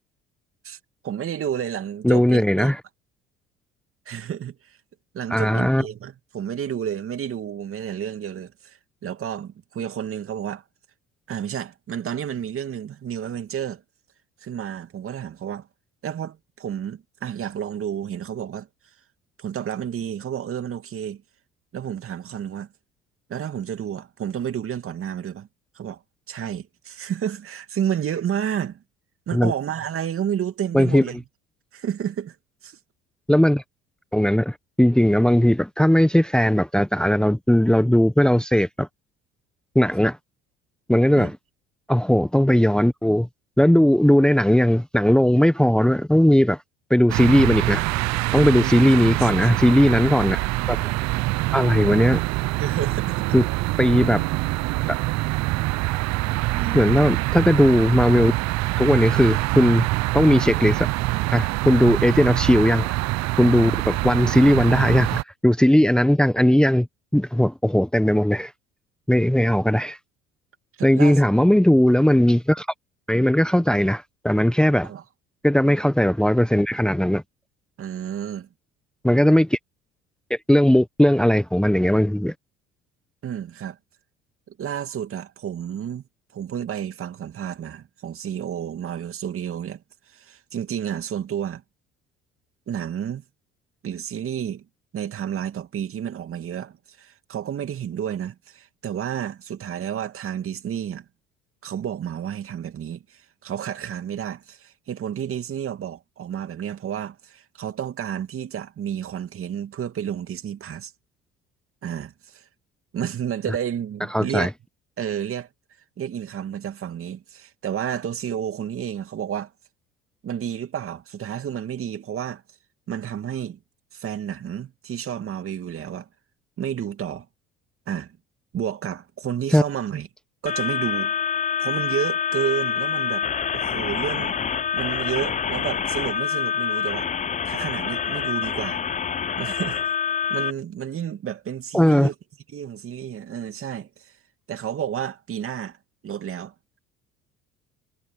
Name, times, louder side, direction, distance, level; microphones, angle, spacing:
voice 1, 1.0-2.7 4.1-4.8 5.1-10.6 11.3-13.8 14.4-15.7 16.0-18.7 19.4-21.2 21.7-22.7 23.3-25.5 25.7-26.0 26.3-28.8 29.3-31.2 31.7-32.4 32.6-32.8 41.2-41.3 48.6-49.6 52.6-53.4 56.5-57.0 61.9-62.1 70.8-71.2 74.8-75.0 75.6-75.7 77.8-78.5 83.2-83.8 84.6-86.0 86.3-89.8 90.1-91.6 92.7-93.2 93.8-94.6 94.9-101.0 101.6-110.9 111.8-112.4 112.9-114.5 115.0-115.5 116.0-119.5 120.2-122.4 122.9-123.6 123.9-126.1 126.6-127.3 127.9-128.2 128.5-130.1 130.4-131.1 131.6-133.3 133.5-134.4 134.7-137.1 137.4-138.8 139.4-139.8 140.3-142.1 142.5-144.1 144.5-145.8 146.0-146.5, right 9 dB, 45° right, 2.6 m, -31 dB
voice 2, 2.0-2.8 5.3-5.9 29.3-29.5 30.7-31.0 33.3-33.6 34.1-38.9 39.7-40.2 40.9-41.4 41.9-43.3 43.6-46.6 46.9-47.8 48.3-50.4 50.7-50.9 51.5-52.2 53.3-53.4 53.8-54.3 54.9-55.0 56.7-58.3 58.8-59.9 60.1-60.9 61.3-62.9 63.4-66.9 67.1-68.5 69.1-70.0 70.8-72.7 73.1-74.9 75.4-77.2 79.0-79.6 80.3-82.3 114.1-114.5 129.5-129.6 141.7-142.1, equal, ahead, 1.2 m, -18 dB
sound 1, 47.1-65.2, right 20 dB, 60° right, 0.9 m, -25 dB
sound 2, 130.5-140.5, left 7 dB, 25° left, 0.7 m, -26 dB
hypercardioid pair, 65°, 31 cm